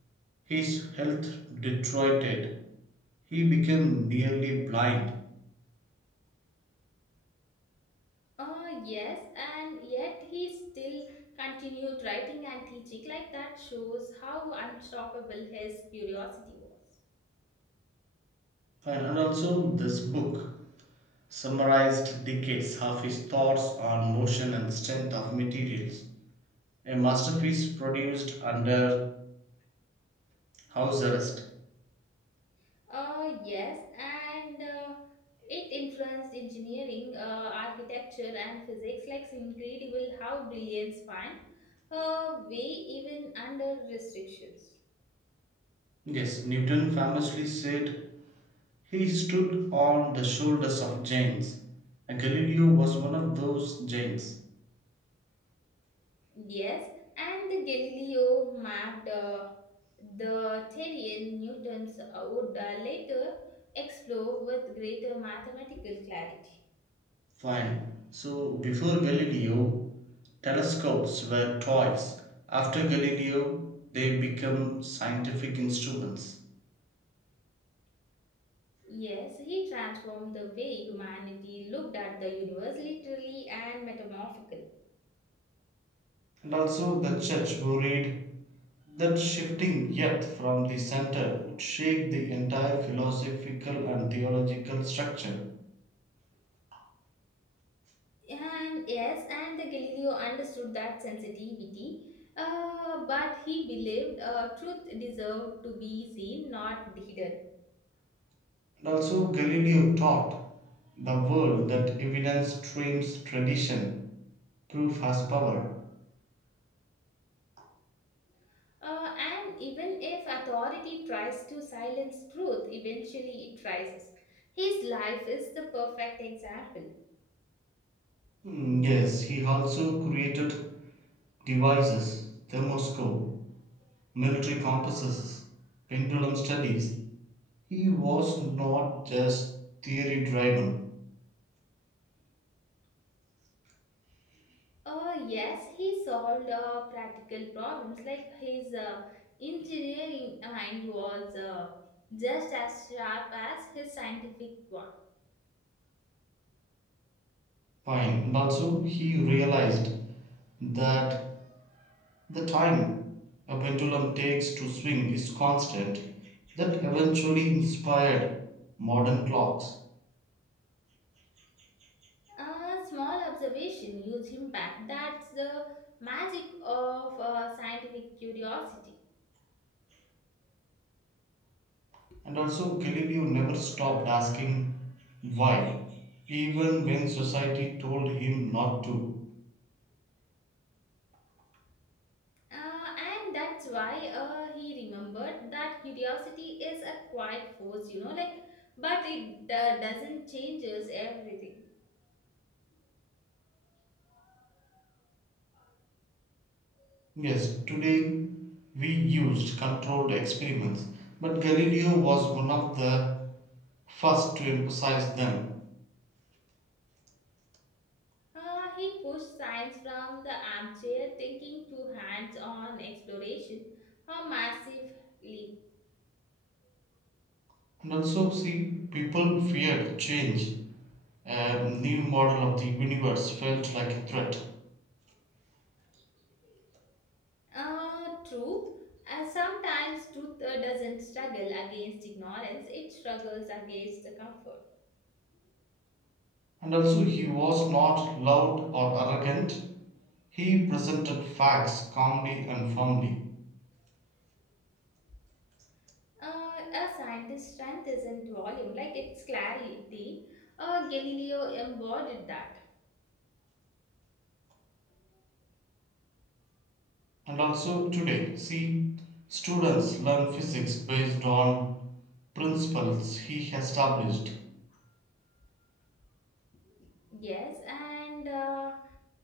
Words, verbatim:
His health deteriorated. He became nearly blind. Uh, yes, and yet he still continued writing and teaching. Like that shows how unstoppable his curiosity was. And, and also, this book summarized decades of his thoughts on motion and strength of materials. A masterpiece produced under house arrest. Uh, yes, and uh, it influenced engineering, uh, architecture, and physics. Like it's incredible how brilliance find a way even under restrictions. Yes, Newton famously said he stood on the shoulders of giants, and Galileo was one of those giants. Yes, and the Galileo mapped uh, the terrain Newton's uh, would uh, later explore with greater mathematical clarity. Fine. So before Galileo, telescopes were toys. After Galileo, they become scientific instruments. Yes, he transformed the way humanity looked at the universe literally and metamorphical. And also the church worried that shifting earth from the center would shake the entire philosophical and theological structure. And yes, and the Galileo understood that sensitivity, uh, but he believed uh, truth deserved to be seen, not hidden. And also Galileo taught the world that evidence trumps tradition, proof has power. Uh, and even if authority tries to silence truth, eventually it rises. His life is the perfect example. Hmm, yes, he also created devices, thermoscope, military compasses, pendulum studies. He was not just theory driven. Uh, yes, he solved uh, practical problems like his uh, engineering mind was uh, just as sharp as his scientific one. Fine. And also he realized that the time a pendulum takes to swing is constant. That eventually inspired modern clocks. A small observation, huge impact. That's the magic of uh, scientific curiosity. And also Galileo never stopped asking why, even when society told him not to. Uh, and that's why uh, he remembered that curiosity is a quiet force, you know, like, but it uh, doesn't changes everything. Yes, today we used controlled experiments, but Galileo was one of the first to emphasize them. Uh, he pushed science from the armchair thinking to hands on exploration, a massive leap. And also, see, people feared change. A new model of the universe felt like a threat. Uh, true. Uh, sometimes truth uh, doesn't struggle against ignorance, it struggles against the comfort. And also, he was not loud or arrogant. He presented facts calmly and firmly. Uh, a scientist's strength isn't volume, like it's clarity. Uh, Galileo embodied that. And also, today, see, students learn physics based on principles he established. Yes, and uh,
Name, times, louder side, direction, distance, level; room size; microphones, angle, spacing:
voice 1, 0.5-2.6 3.3-5.2 18.8-20.6 21.3-26.0 26.8-29.1 30.7-31.5 46.1-48.0 48.9-51.6 52.1-54.4 67.4-67.9 68.1-69.9 70.4-72.2 72.5-76.4 86.4-88.3 88.9-95.4 108.8-110.4 111.0-114.0 114.7-115.8 128.4-130.7 131.4-133.3 134.1-135.4 135.9-137.0 137.7-139.5 139.8-140.8 157.9-160.1 160.6-161.3 162.3-163.0 163.5-166.1 166.5-168.4 168.8-169.7 182.2-184.8 185.2-185.8 186.3-189.2 207.2-208.4 208.7-213.2 213.9-215.6 227.8-230.6 231.2-234.5 246.6-249.7 250.3-253.3 267.3-269.0 269.3-271.8 272.4-274.4, right 1 dB, 35° right, 0.5 m, -28 dB
voice 2, 8.4-16.7 32.9-35.0 35.4-41.4 41.9-44.7 56.3-56.9 57.2-59.5 60.0-63.4 63.7-66.6 78.8-84.7 98.2-102.0 102.4-107.4 118.8-124.0 124.3-126.9 144.9-151.7 152.1-154.9 172.3-175.7 176.0-178.9 192.5-201.6 204.1-204.4 205.6-205.7 218.3-223.6 224.1-224.9 225.2-225.5 236.4-236.5 237.5-238.7 239.0-244.6 256.2-262.6 277.1-278.8, left 1 dB, 35° left, 0.4 m, -36 dB
3.8 x 2.5 x 2.4 m
head